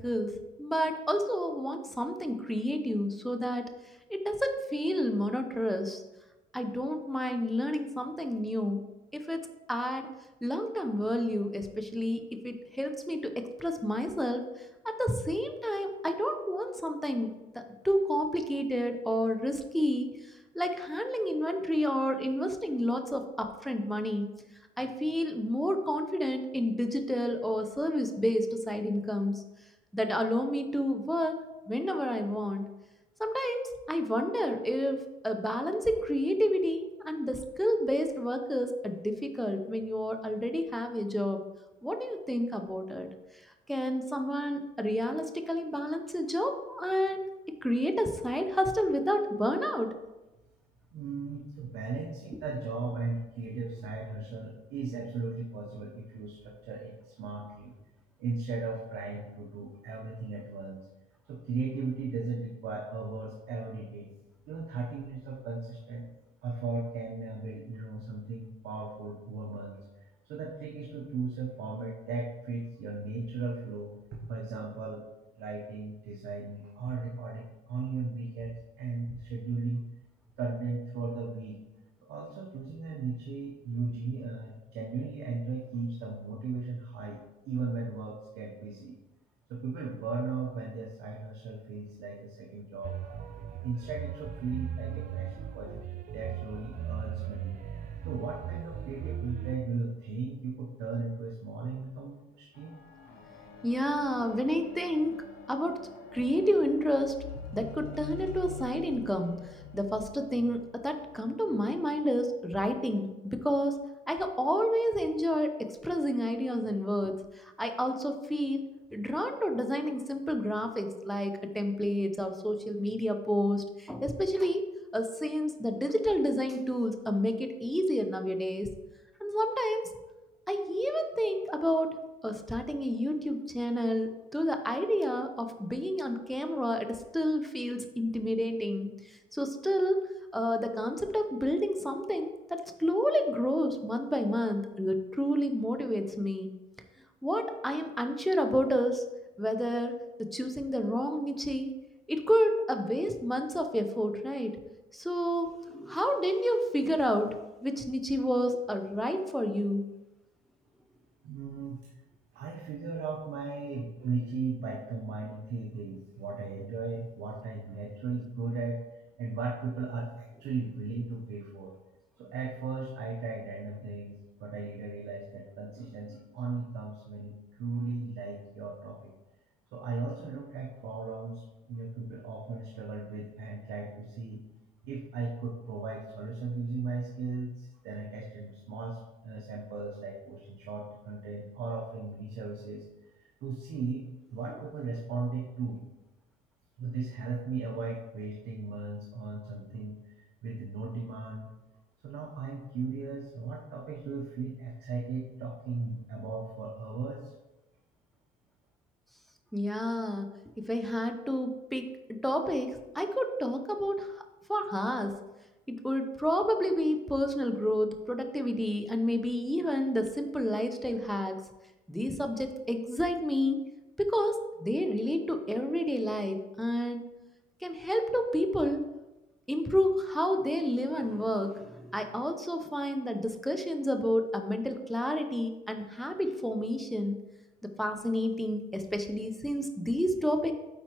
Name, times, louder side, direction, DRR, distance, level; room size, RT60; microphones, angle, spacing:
voice 1, 0.0-3.7 4.1-6.0 6.5-8.8 9.1-9.4 9.7-10.1 10.4-14.4 14.8-20.1 20.5-24.3 24.8-29.4 29.9-31.4 31.7-32.7 33.2-41.4 41.8-43.1 43.7-47.3 47.6-49.9 103.6-105.2 105.5-105.8 106.1-107.1 107.5-109.4 109.7-118.7 118.9-124.6 124.9-128.7 129.2-129.9 130.5-131.9 132.2-138.9 139.3-140.0 140.3-146.5 147.2-149.0 149.4-151.7 152.1-154.6 154.9-157.4 157.6-159.8 209.5-210.3 210.6-214.2 214.5-215.1 215.7-221.4 221.9-223.6 224.0-227.0 227.6-228.8 229.5-237.2 237.6-240.5, equal, ahead, 5 dB, 0.7 m, -30 dB
voice 2, 50.9-57.7 58.2-60.9 61.3-64.1 64.5-66.0 66.4-69.8 70.3-75.1 75.4-79.9 80.4-81.6 82.0-89.0 89.5-93.0 93.6-95.8 96.1-97.6 98.0-102.8 161.2-161.8 162.3-168.8 169.2-171.7 172.2-179.1 179.7-184.4 184.8-192.8 193.2-194.0 194.3-195.8 196.8-201.5 202.0-207.3, right 4 dB, 80° right, 0 dB, 0.9 m, -37 dB
sound 1, 92.8-99.6, right 10 dB, 50° right, 0.4 m, -38 dB
sound 2, 102.5-112.1 112.9-113.0, left 5 dB, 75° left, 1.3 m, -45 dB
8.7 x 4.3 x 3.1 m, 1.0 s
cardioid pair, 110°, 17 cm